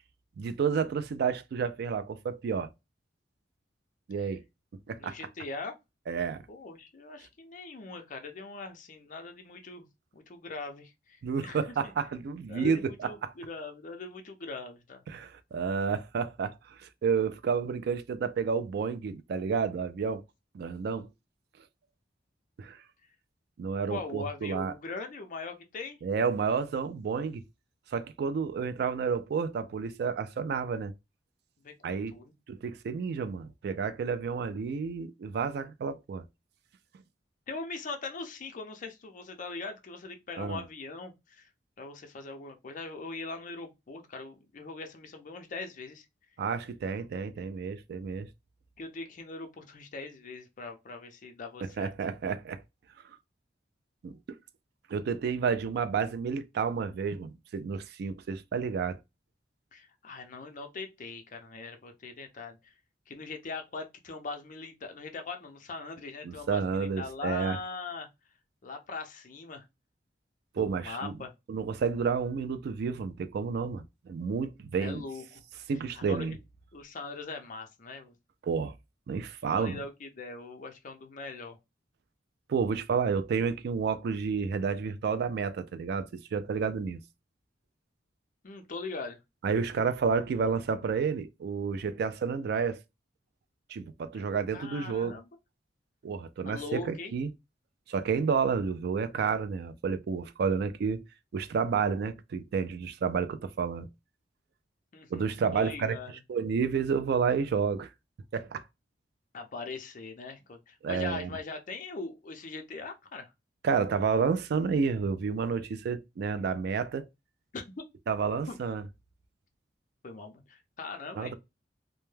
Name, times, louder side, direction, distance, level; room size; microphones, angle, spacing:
voice 1, 0.4-2.7 4.1-4.4 4.9-5.2 6.1-6.4 11.2-13.3 15.1-20.2 20.5-21.1 22.6-22.8 23.6-24.7 26.0-27.4 27.9-30.9 31.8-32.2 32.5-36.2 40.4-40.6 46.4-48.3 51.8-52.6 54.0-54.4 54.9-59.0 66.2-67.6 70.5-71.1 71.5-75.0 75.7-76.4 78.4-78.7 79.1-79.8 82.5-87.0 89.4-92.8 93.7-95.1 96.0-97.3 97.9-101.0 101.3-103.9 105.1-106.0 106.3-107.9 108.3-108.6 110.8-111.3 113.6-117.1 118.1-118.8 121.1-121.4, right 5 dB, 60° right, 0.3 m, -30 dB
voice 2, 5.0-5.8 6.5-9.9 10.1-11.9 12.5-15.0 23.9-26.0 31.6-32.3 37.5-41.5 41.8-46.1 48.8-51.9 59.7-62.7 63.1-68.1 68.6-69.6 70.6-71.3 74.8-75.4 75.9-76.4 76.7-78.1 79.5-81.6 88.4-89.2 94.5-95.3 96.4-97.1 104.9-106.2 109.3-113.3 117.5-117.8 118.5-118.6 120.0-121.4, left 3 dB, 45° left, 0.5 m, -41 dB
2.1 x 2.1 x 3.1 m
head